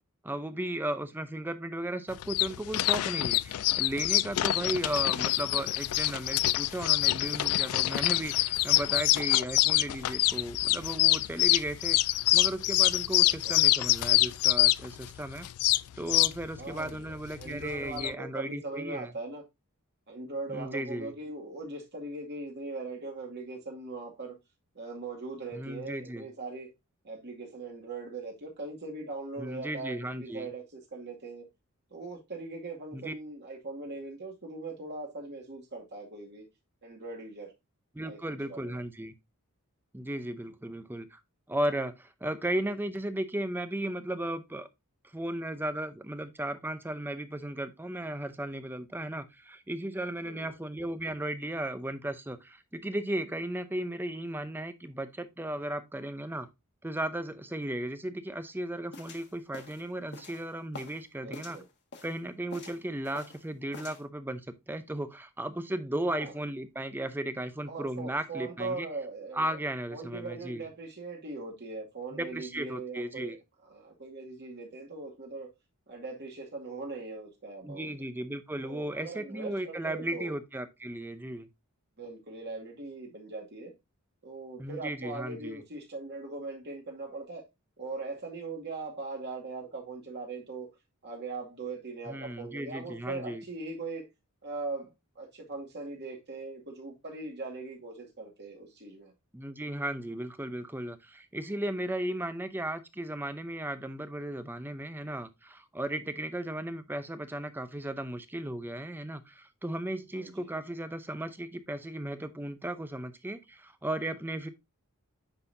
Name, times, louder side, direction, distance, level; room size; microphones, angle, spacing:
voice 1, 0.2-15.5 16.0-19.1 20.5-21.1 25.5-26.3 29.4-30.5 32.9-33.1 37.9-39.1 39.9-41.2 41.5-44.7 45.1-56.5 56.8-61.6 62.0-64.4 64.7-68.9 69.3-70.6 72.1-73.4 77.6-81.5 84.6-85.6 92.1-93.4 99.3-114.5, right 1 dB, 10° right, 0.6 m, -35 dB
sound 1, 2.1-18.1, left 17 dB, 75° left, 0.3 m, -26 dB
voice 2, 13.2-13.6 16.6-19.4 20.1-24.3 24.7-26.7 27.0-31.4 31.9-36.5 36.8-37.5 38.0-38.8 50.2-50.5 61.2-61.7 66.0-66.3 67.7-69.6 69.9-73.4 73.7-75.5 75.9-77.9 78.6-80.4 82.0-83.7 84.2-87.4 87.8-90.7 91.0-94.1 94.4-94.9 95.2-99.1 110.1-110.5, right 3 dB, 50° right, 2.2 m, -40 dB
sound 2, 58.9-61.0 61.3-62.2 62.5-63.4 63.7-64.0, left 3 dB, 50° left, 1.5 m, -46 dB
9.9 x 4.1 x 2.6 m
head